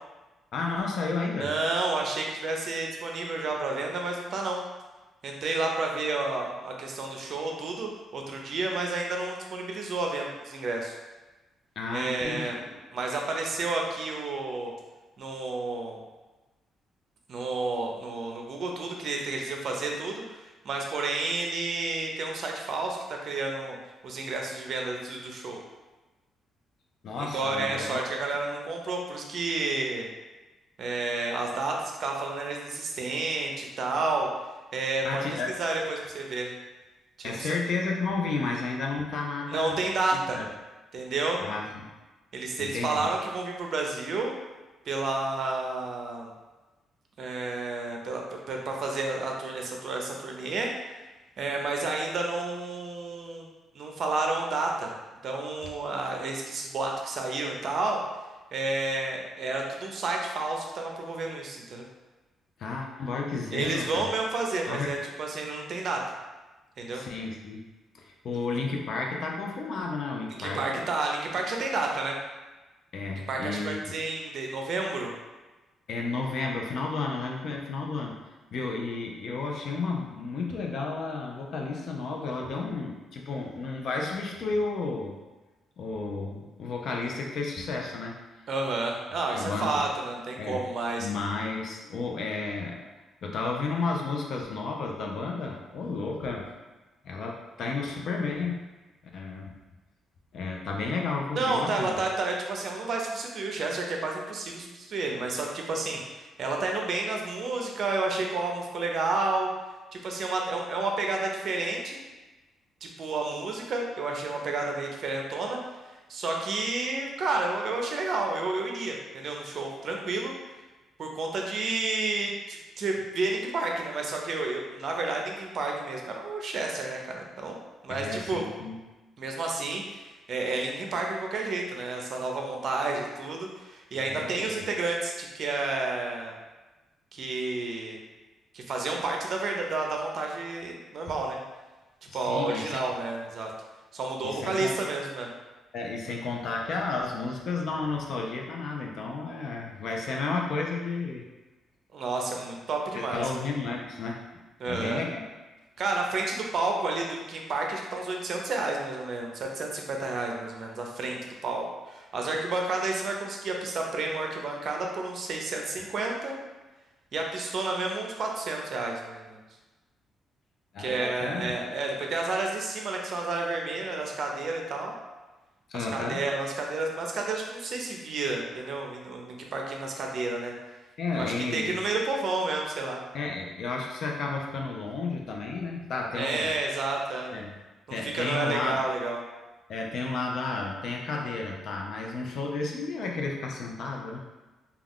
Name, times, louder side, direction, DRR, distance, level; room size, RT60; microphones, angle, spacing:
voice 1, 0.5-1.5 11.8-12.8 27.0-28.0 35.0-35.6 37.2-39.8 40.1-40.5 41.4-41.9 42.6-43.1 62.6-64.1 64.7-64.9 66.9-67.6 68.0-70.8 72.9-73.8 75.9-78.2 78.5-85.1 85.8-88.2 89.3-89.8 90.4-90.6 91.0-92.8 93.2-96.5 97.0-98.6 99.1-99.5 100.3-102.0 127.9-128.8 134.0-134.5 142.1-142.8 144.2-144.8 145.7-151.2 152.9-154.2 154.7-155.3 170.7-171.5 175.7-176.2 181.0-181.7 183.1-186.5 187.3-187.5 187.9-188.8 189.7-194.2, left 4 dB, 65° left, 1 dB, 0.4 m, -32 dB
voice 2, 1.4-4.6 5.2-11.0 11.9-12.6 12.9-14.7 15.2-16.0 17.3-23.8 24.0-25.6 27.2-30.1 30.8-34.3 34.7-35.2 35.6-36.5 37.2-37.6 39.5-40.4 40.9-41.4 42.3-44.3 44.9-46.3 47.2-50.7 51.4-53.5 53.7-54.9 55.2-58.0 58.5-61.9 63.5-66.0 66.8-67.0 70.3-72.1 73.3-75.1 88.5-91.1 101.4-109.5 109.9-112.0 112.8-115.6 116.1-120.3 121.0-127.6 127.8-128.4 129.2-136.3 137.1-138.0 138.5-141.4 142.1-143.5 143.9-145.3 151.9-153.3 154.6-155.0 155.8-166.4 167.1-169.4 170.8-174.9 175.7-180.5 181.1-183.0 186.2-187.4 187.9-189.2, right 3 dB, 60° right, 1 dB, 0.5 m, -31 dB
2.3 x 2.2 x 3.4 m, 1.2 s
cardioid pair, 90°, 0 cm